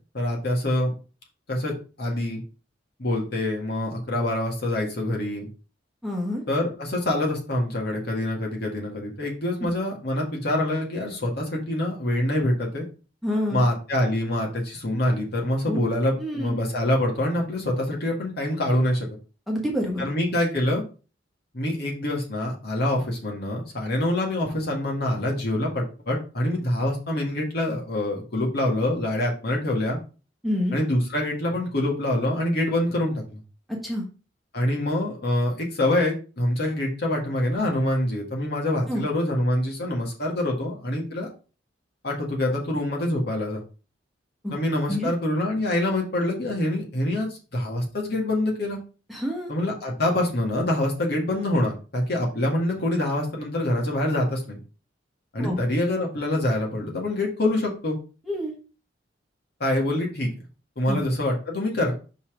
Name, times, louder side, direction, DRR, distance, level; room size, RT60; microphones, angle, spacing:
voice 1, 0.1-0.9 1.5-1.7 2.0-2.4 3.0-5.5 6.5-12.8 13.5-19.1 20.0-20.8 21.5-30.0 30.7-33.4 34.5-41.3 42.0-43.6 44.5-48.8 49.5-54.6 55.3-58.0 59.6-60.3 60.8-61.9, left 1 dB, 60° left, -1 dB, 2.1 m, -25 dB
voice 2, 6.0-6.4 9.6-9.7 13.2-13.6 15.7-15.8 16.2-16.5 19.5-20.0 30.4-30.8 33.8-34.0 38.9-39.0 44.9-45.1 49.1-49.5 55.4-55.6 58.2-58.5 60.9-61.0, left 1 dB, ahead, -1 dB, 1.5 m, -27 dB
5.7 x 4.2 x 5.1 m, 0.35 s
head